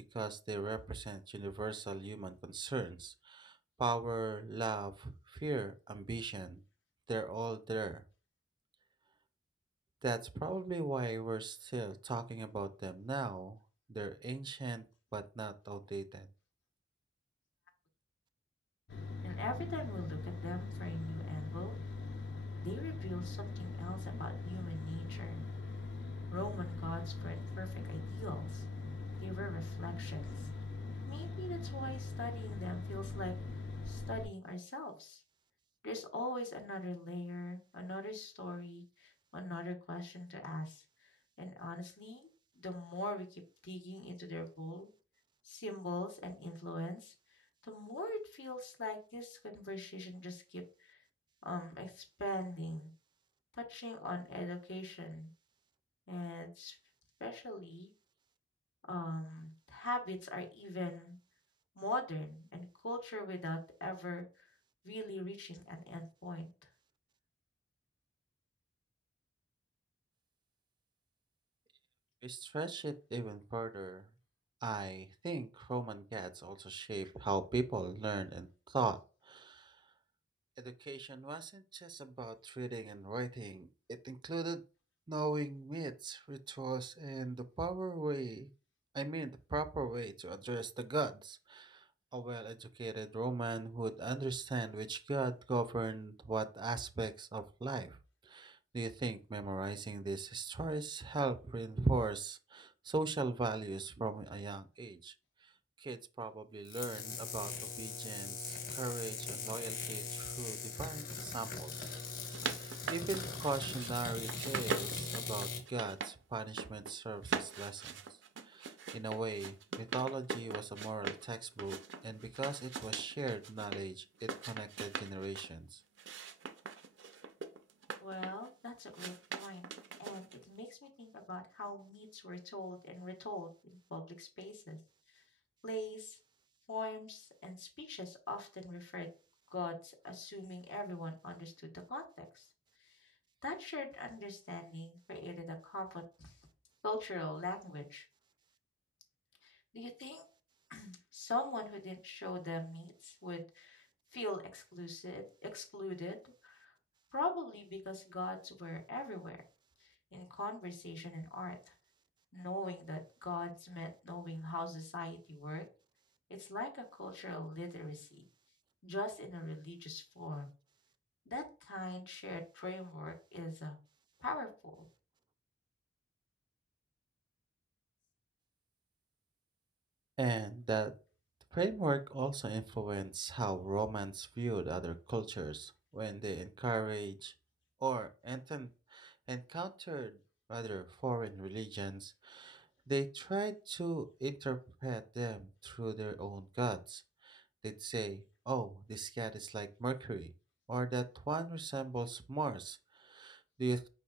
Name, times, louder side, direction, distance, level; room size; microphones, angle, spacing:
voice 1, 0.1-6.6 7.1-8.0 10.0-13.6 13.9-14.8 15.1-16.3 72.2-74.0 74.6-79.0 79.2-79.8 80.6-84.6 85.1-88.5 88.9-91.9 92.1-98.0 98.2-105.1 105.4-105.5 105.8-111.9 112.5-118.0 118.4-121.8 122.0-125.8 180.2-180.9 181.5-187.3 187.8-190.2 190.5-200.3 200.7-203.9, right 3 dB, 25° right, 0.4 m, -39 dB
sound 1, 18.9-34.3, left 3 dB, 70° left, 0.6 m, -41 dB
voice 2, 19.2-21.8 22.6-25.5 26.3-28.6 29.2-30.5 31.1-33.3 33.9-35.2 35.8-41.1 41.4-42.3 42.6-44.9 45.4-47.1 47.6-51.0 51.4-52.9 53.6-55.3 56.1-56.8 57.2-57.9 58.9-61.2 61.8-64.3 64.8-66.5 128.0-129.7 130.0-134.8 135.1-135.2 135.6-136.2 136.7-139.1 139.5-142.5 142.8-143.0 143.4-146.3 146.8-148.0 149.4-150.2 150.7-153.8 154.1-156.7 157.1-159.4 160.1-161.6 162.3-165.7 166.3-168.2 168.8-170.5 171.3-173.8 174.2-174.7, left 1 dB, 85° left, 0.9 m, -42 dB
sound 2, 106.6-115.6, left 4 dB, 50° left, 1.1 m, -41 dB
sound 3, 112.1-113.9 114.2-116.1 116.4-116.9 117.2-121.2 121.6-123.8 124.2-125.5 126.0-128.5 128.9-130.4, right 5 dB, 80° right, 0.5 m, -42 dB
5.2 x 4.2 x 2.3 m
head